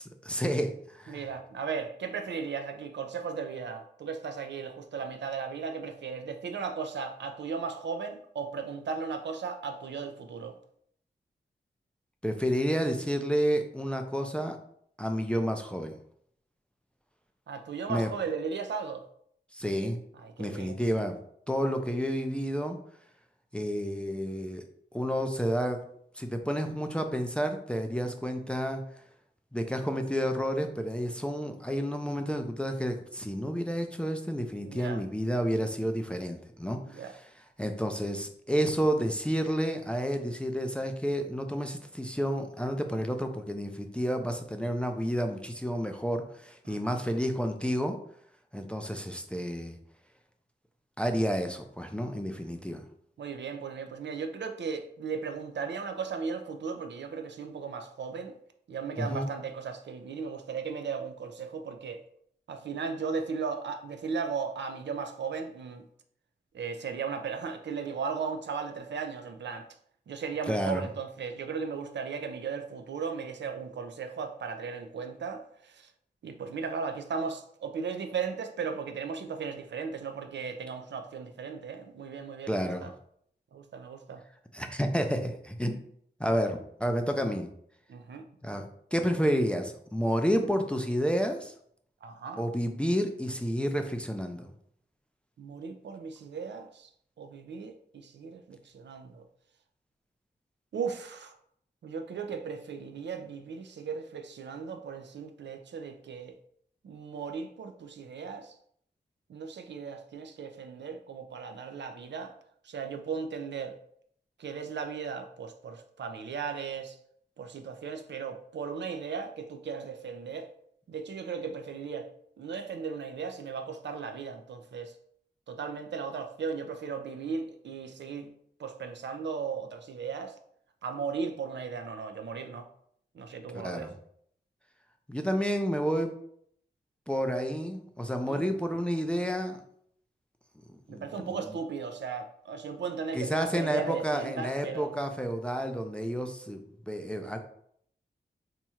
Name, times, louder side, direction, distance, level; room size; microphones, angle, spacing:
voice 1, 0.2-1.2 12.2-14.6 15.0-15.9 17.9-18.1 19.5-20.0 20.4-21.2 21.5-22.8 23.5-24.6 24.9-25.8 26.2-28.8 29.5-37.0 37.6-48.0 48.5-49.8 51.0-52.8 59.0-59.3 70.5-70.8 82.5-82.9 84.5-85.8 86.2-87.5 88.4-91.5 92.4-94.5 133.5-133.9 135.1-136.1 137.1-139.6 140.9-141.4 143.1-146.6 146.9-147.4, equal, 5° left, 0.3 m, -30 dB
voice 2, 1.1-10.6 17.5-19.0 20.1-20.8 34.6-35.0 36.9-37.1 46.6-47.0 53.2-58.3 58.7-62.0 62.5-65.9 66.5-69.7 70.1-75.9 76.2-82.9 83.5-84.2 87.9-88.3 92.0-92.4 95.4-96.9 97.2-99.3 100.7-101.3 101.8-106.4 106.8-108.6 109.3-112.3 112.6-113.8 114.4-117.0 117.4-120.5 120.9-122.1 122.4-125.0 125.5-128.3 128.6-130.4 130.8-132.7 133.1-133.9 138.0-138.5 140.9-144.9, right 5 dB, 75° right, 0.4 m, -36 dB
2.9 x 2.3 x 4.2 m
wide cardioid pair, 130°, 19 cm